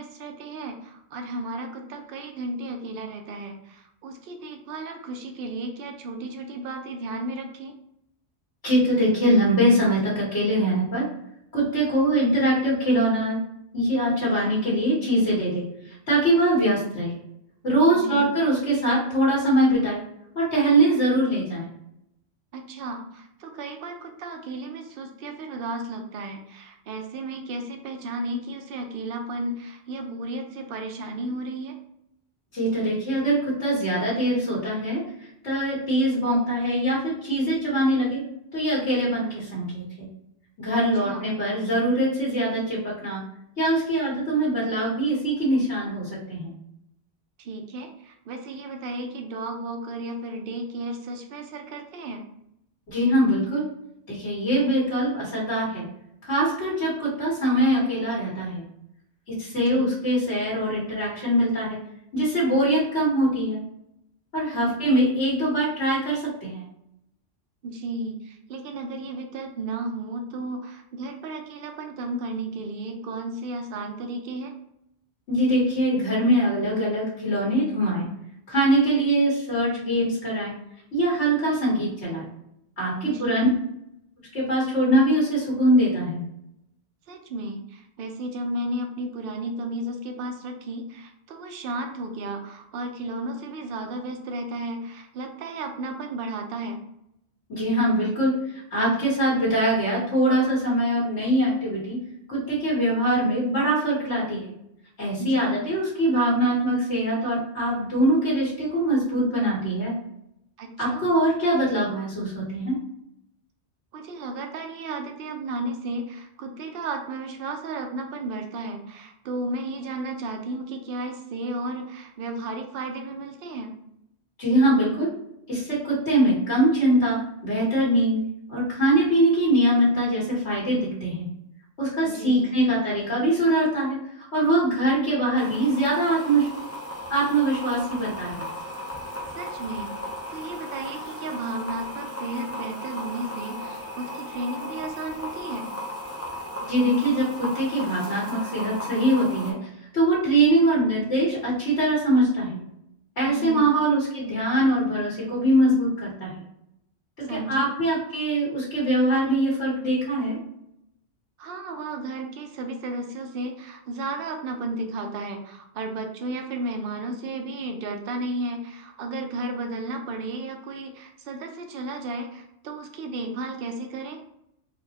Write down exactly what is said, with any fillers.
व्यस्त रहते हैं और हमारा कुत्ता कई घंटे अकेला रहता है। उसकी देखभाल और खुशी के लिए क्या छोटी-छोटी बातें ध्यान में रखें? जी, तो देखिए लंबे समय तक अकेले रहने पर कुत्ते को इंटरैक्टिव खिलौना या चबाने के लिए चीजें दे दे ताकि वह व्यस्त रहे। रोज जी, लौटकर उसके साथ थोड़ा समय बिताए और टहलने जरूर ले जाएं। अच्छा, तो कई बार कुत्ता अकेले में सुस्त या फिर उदास लगता है। ऐसे में कैसे पहचानें कि उसे अकेलापन या बोरियत से परेशानी हो रही है? जी, तो देखिए अगर कुत्ता ज्यादा देर सोता है, तो तेज भौंकता है या फिर चीजें चबाने लगे, तो ये अकेलेपन के संकेत है। घर अच्छा, लौटने पर जरूरत से ज्यादा चिपकना या उसकी आदतों में बदलाव भी इसी के निशान हो सकते हैं। ठीक है। वैसे ये बताइए कि डॉग वॉकर या फिर डे केयर सच में असर करते हैं? जी हाँ, बिल्कुल। देखिए, ये विकल्प असरदार है, खासकर जब कुत्ता समय अकेला रहता है। इससे जी, उसके सैर और इंटरैक्शन मिलता है, जिससे बोरियत कम होती है। और हफ्ते में एक दो बार ट्राई कर सकते हैं। जी, लेकिन अगर ये विकल्प ना हो तो घर पर अकेलापन कम करने के लिए कौन से आसान तरीके हैं? जी देखिए, घर में अलग-अलग खिलौने घुमाएं, खाने के लिए सर्च गेम्स कराएं या हल्का संगीत चलाएं। आपकी जी, पुरानी उसके पास छोड़ना भी उसे सुकून देता है। सच में। वैसे जब मैंने अपनी पुरानी कमीज उसके पास रखी तो वो शांत हो गया और खिलौनों से भी ज्यादा व्यस्त रहता है। लगता है अपनापन बढ़ाता है। जी हाँ, बिल्कुल। आपके साथ बिताया गया थोड़ा-सा समय और नई एक्टिविटी कुत्ते के व्यवहार में बड़ा फ़र्क लाती है। ऐसी जी, आदतें उसकी भावनात्मक सेहत और आप दोनों के रिश्ते को मज़बूत बनाती है। अच्छा। आपको और क्या बदलाव महसूस होते हैं? मुझे लगातार ये आदतें अपनाने से कुत्ते का आत्मविश्वास और अपनापन बढ़ता है। तो मैं ये जानना चाहती हूँ कि क्या इससे और व्यवहारिक फायदे भी मिलते हैं? जी हाँ, बिल्कुल। इससे कुत्ते में कम चिंता, बेहतर नींद और खाने-पीने की नियमितता जैसे फ़ायदे दिखते हैं। उसका जी, सीखने का तरीका भी सुधरता है और वह घर के बाहर भी ज़्यादा आत्मश आत्मविश्वासी बनता है। सच में। तो ये बताइए कि क्या भावनात्मक सेहत बेहतर होने से उसकी ट्रेनिंग भी आसान होती है? जी देखिए, जब कुत्ते की भावनात्मक सेहत सही होती है, तो वो ट्रेनिंग और निर्देश अच्छी तरह समझता है। ऐसे जी, माहौल उसके ध्यान और भरोसे को भी मजबूत करता है। तो क्या समझी। आपने आपके उसके व्यवहार में ये फ़र्क देखा है? हाँ, वह घर के सभी सदस्यों से ज्यादा अपनापन दिखाता है और बच्चों या फिर मेहमानों से भी डरता नहीं है। अगर घर बदलना पड़े या कोई सदस्य चला जाए, तो उसकी देखभाल कैसे करें?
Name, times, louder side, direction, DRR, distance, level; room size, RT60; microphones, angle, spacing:
voice 1, 0.0-7.8 17.9-18.3 22.5-31.8 40.7-41.3 47.4-52.2 59.6-59.9 64.5-64.8 67.6-74.5 83.0-83.5 87.1-96.8 105.2-105.7 110.6-111.0 113.9-123.7 132.1-132.5 139.3-139.9 140.3-145.7 153.3-153.7 157.2-157.7 161.4-174.2, right 2 dB, 65° right, 4 dB, 0.7 m, -33 dB
voice 2, 8.6-11.1 11.5-13.4 13.7-15.6 16.1-17.1 17.6-20.0 20.3-21.7 32.5-35.0 35.4-38.2 38.5-40.1 40.6-43.2 43.6-46.5 52.9-53.6 54.1-55.8 56.2-58.6 59.3-61.8 62.1-63.6 64.3-66.6 75.3-78.1 78.5-80.5 80.9-82.2 82.8-83.5 84.3-86.2 97.5-98.3 98.7-102.0 102.3-104.5 105.0-109.9 110.8-112.8 124.4-125.1 125.5-128.2 128.5-131.3 131.8-136.5 137.1-138.4 146.7-149.6 149.9-152.6 153.2-156.3 157.2-160.4, right 1 dB, 80° left, -7 dB, 1.6 m, -23 dB
sound 1, 135.4-149.5, left 1 dB, 20° left, 0.5 m, -36 dB
4.0 x 2.2 x 2.8 m, 0.77 s
omnidirectional pair, 1.1 m